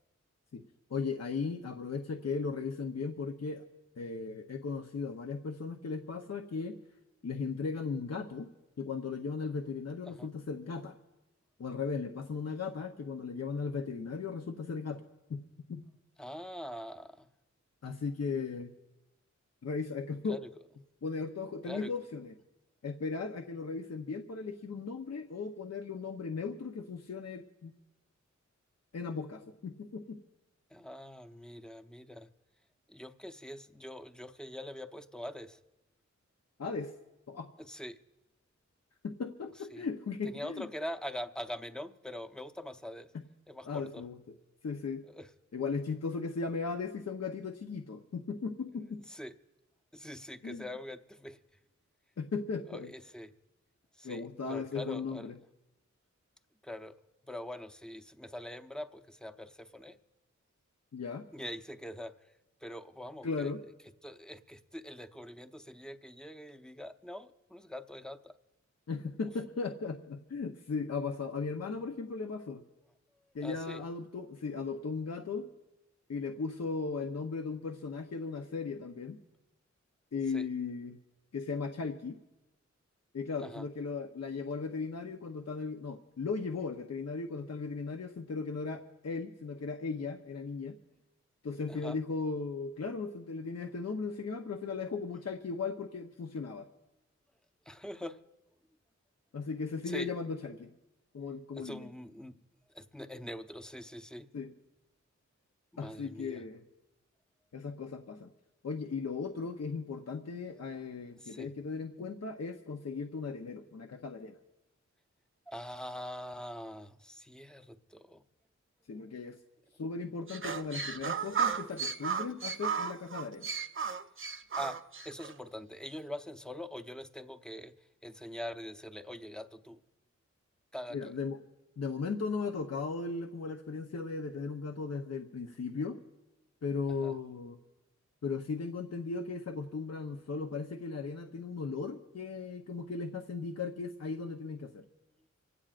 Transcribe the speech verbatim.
Sí. Oye, ahí aprovecha que lo revisen bien porque eh, he conocido a varias personas que les pasa que les entregan un gato que cuando lo llevan al veterinario Ajá. resulta ser gata. O al revés, le pasan una gata que cuando le llevan al veterinario resulta ser gato. Ah, Así que revisa, es claro, como co- poner todo, tenéis claro. dos opciones. Esperar a que lo revisen bien para elegir un nombre o ponerle un nombre neutro que funcione en ambos casos. Ah, mira, mira. Yo que sí es, yo, yo que ya le había puesto Hades. Hades. Oh, Sí, sí. Tenía otro que ok. era Aga- Agamenón, pero me gusta más Hades. Es más Hades me corto. gusta. Sí, sí. Igual es chistoso que se llame Hades y sea un gatito chiquito. Sí, sí, sí, que sea un gato pe- Oye, sí. Me Sí, gusta pero Hades, es buen claro, ahora- nombre. claro. Pero bueno, si me sale hembra, pues que sea Perséfone. ¿Ya? Y ahí se queda. Pero vamos, que, Claro. que esto, es que este- el descubrimiento sería que llegue y diga, no, no es gato, es gata. Uf. Sí, ha pasado. A mi hermana, por ejemplo, le pasó que Ah, ella sí. adoptó, sí, adoptó un gato y le puso el nombre de un personaje de una serie también, Sí. y que se llama Chalky. Y claro, Ajá. resulta que lo- la llevó al veterinario y cuando está en el, no, lo llevó al veterinario y cuando está en el veterinario se enteró que no era él, sino que era ella, era niña. Entonces al final Ajá. dijo, claro, le tiene este nombre, no sé qué más, pero al final la dejó como Chalky igual porque funcionaba. Así que se sigue Sí. llamando Chalky, como, como Es niña. un. Es, ne- es neutro, sí, sí, sí. Sí, Madre así mía. que esas cosas pasan. Oye, y lo otro que es importante eh, que tienes que Sí. tener en cuenta es conseguirte un arenero, una caja de arena. Ah, cierto. Sí, porque es súper importante que una de las primeras cosas es que se acostumbren a hacer en la caja de arena. Ah, eso es importante. ¿Ellos lo hacen solo o yo les tengo que enseñar y decirle, oye, gato, tú, caga Mira, aquí? de, mo- de momento no me ha tocado el- como la experiencia de, de tener un gato desde el principio, Ajá. pero, pero sí tengo entendido que se acostumbran solos. Parece que la arena tiene un olor que como que les hace indicar que es ahí donde tienen que hacer.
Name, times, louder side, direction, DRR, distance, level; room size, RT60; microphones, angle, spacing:
voice 1, 0.9-3.6 4.0-6.8 7.2-8.5 8.8-11.0 11.6-15.0 15.3-15.4 15.7-15.9 17.8-18.7 19.6-20.4 21.0-22.3 22.8-27.7 28.9-30.2 36.6-36.9 37.3-37.5 39.0-40.7 43.6-44.2 44.6-45.1 45.5-49.0 50.4-50.6 52.2-52.9 54.0-55.3 60.9-61.3 63.2-63.6 68.9-72.6 73.3-75.5 76.1-79.2 80.1-81.0 81.3-82.2 83.1-90.8 91.4-96.7 99.3-100.7 101.1-101.9 104.3-104.5 105.8-106.6 107.5-108.3 108.6-114.4 118.9-119.4 119.8-123.5 130.9-131.4 131.8-136.0 136.6-137.6 138.2-144.8, left 4 dB, 60° left, 5 dB, 0.8 m, -37 dB
voice 2, 16.2-17.3 20.3-20.5 21.7-21.9 30.7-32.3 32.9-35.6 37.6-38.0 39.7-39.9 40.2-43.1 43.5-44.0 45.0-45.3 49.1-49.3 49.9-51.4 52.7-53.3 53.9-55.3 56.6-57.0 57.2-60.0 61.3-62.3 62.6-63.5 64.0-68.4 73.4-73.8 80.3-80.5 83.4-83.7 91.7-92.0 97.7-98.2 99.9-100.1 101.6-102.4 102.7-104.3 105.7-106.4 110.6-110.7 111.2-111.5 115.5-118.2 124.6-129.8 130.7-131.0 137.0-137.1, left 1 dB, 5° left, 8 dB, 0.7 m, -43 dB
sound 1, 120.3-125.3, right 6 dB, 45° right, 0.6 m, -34 dB
26.0 x 16.5 x 2.5 m, 0.98 s
wide cardioid pair, 70°, 29 cm